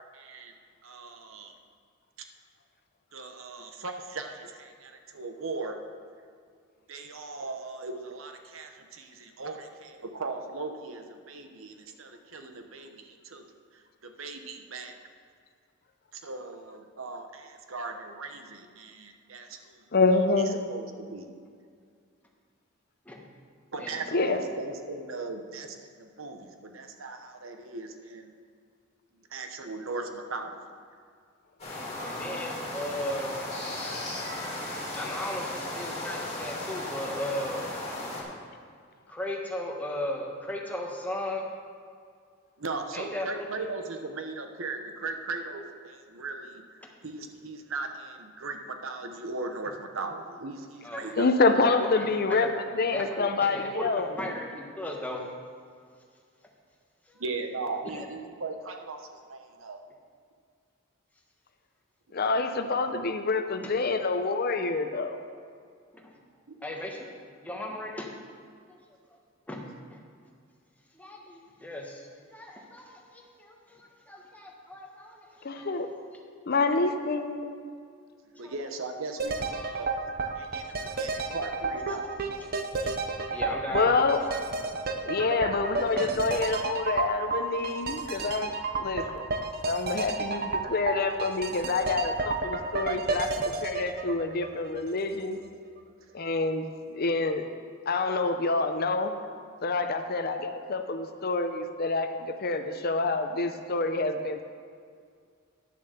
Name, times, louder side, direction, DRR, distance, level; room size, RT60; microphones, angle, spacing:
voice 1, 0.1-0.5 0.8-1.5 2.2-2.3 3.1-5.8 6.9-13.4 13.7-14.9 16.1-19.8 20.1-20.2 20.7-21.3 23.7-28.3 29.3-30.6 42.6-51.3 57.2-59.8 66.5-66.6 78.3-79.9 80.4-82.1, right 3 dB, 70° right, 5 dB, 0.9 m, -38 dB
voice 2, 19.9-20.6 24.1-24.4 51.2-52.5 52.7-54.0 62.1-65.2 75.4-75.9 76.5-77.6 83.7-84.2 85.0-88.5 88.8-89.3 89.6-93.3 93.6-95.4 96.1-96.6 96.9-97.5 97.9-99.1 99.6-104.4, left 3 dB, 45° left, 7 dB, 0.6 m, -27 dB
sound 1, 31.6-38.2, left 1 dB, 30° left, 2.9 m, -36 dB
voice 3, 32.0-33.4 34.9-37.7 39.1-41.5 42.9-43.3 50.8-51.1 51.9-52.5 52.9-53.9 54.2-54.4 54.8-55.2 57.1-57.2 57.9-58.1 63.6-63.7 65.9-66.0 66.6-67.1 67.4-68.1 69.5-69.6 70.9-75.7 77.0-77.2 78.4-78.5 80.8-81.0 82.8-82.9 83.2-83.9 84.3-84.4 85.9-86.1, left 1 dB, 5° left, 0 dB, 1.3 m, -36 dB
sound 2, 79.2-95.1 95.4-95.5, right 3 dB, 45° right, 0.7 m, -32 dB
10.5 x 7.0 x 6.8 m, 2.2 s
head